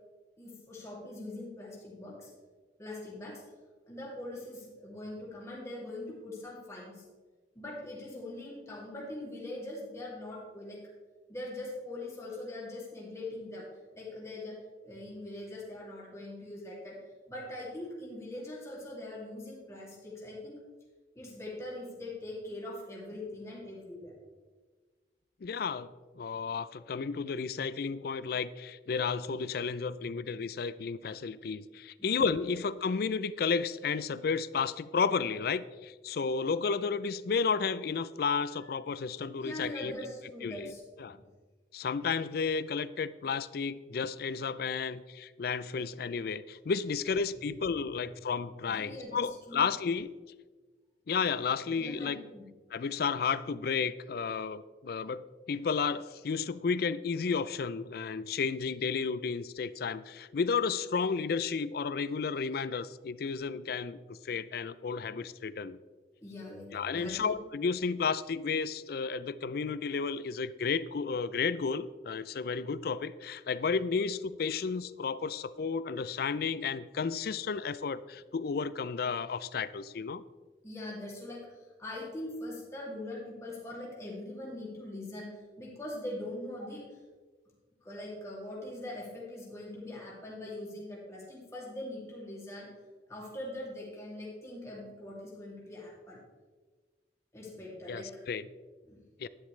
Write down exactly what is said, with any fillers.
if a shop is using plastic box, plastic bags, the police is going to come and they are going to put some fines. But it is only in town. But in villages, they are not like they are just police. Also, they are just neglecting them. Like they are in villages, they are not going to use like that. But I think in villages also they are using plastics. I think it's better if they take care of everything and everywhere. Yeah, uh, after coming to the recycling point, like there are also the challenge of limited recycling facilities. Even if a community collects and separates plastic properly, like so local authorities may not have enough plants or proper system to Yeah, recycle yeah, it that's true. effectively. That's Yeah. Sometimes the collected plastic just ends up in landfills anyway, which discourages people like from yeah, trying. yeah, So that's true. lastly, yeah, yeah. Yeah, Lastly, like continue. habits are hard to break, uh, uh, but people are used to quick and easy option, and changing daily routines takes time. Without a strong leadership or regular reminders, enthusiasm can fade and old habits return. Yeah, like Yeah, and in short, while reducing plastic waste uh, at the community level is a great go- uh, great goal. Uh, it's a very good topic. Like, but it needs to patience, proper support, understanding, and consistent effort to overcome the obstacles. You know. yeah, that's so like I think first the rural peoples or like everyone need to listen because they don't know the like uh, what is the effect is going to be happen by using that plastic. First they need to listen. After that they can like think about what is going to be happen. It's better Yes, like great. Yeah.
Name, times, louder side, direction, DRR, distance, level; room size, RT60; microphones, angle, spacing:
voice 1, 0.4-2.3 2.8-3.4 3.9-7.0 7.5-10.8 11.3-14.6 14.8-17.0 17.3-20.6 21.1-24.1 32.1-32.2 39.4-40.8 41.0-41.1 48.7-49.7 51.7-52.4 66.2-67.3 80.6-85.3 85.6-86.9 87.8-92.7 93.1-96.2 97.3-98.1 98.8-99.0, left 1 dB, 15° left, -5 dB, 2.6 m, -42 dB
voice 2, 25.4-39.9 40.4-40.7 41.0-41.2 41.7-50.1 51.1-52.2 52.7-65.8 66.7-80.2 97.9-98.4 99.2-99.3, left 5 dB, 60° left, 16 dB, 0.4 m, -32 dB
11.0 x 11.0 x 3.2 m, 1.4 s
head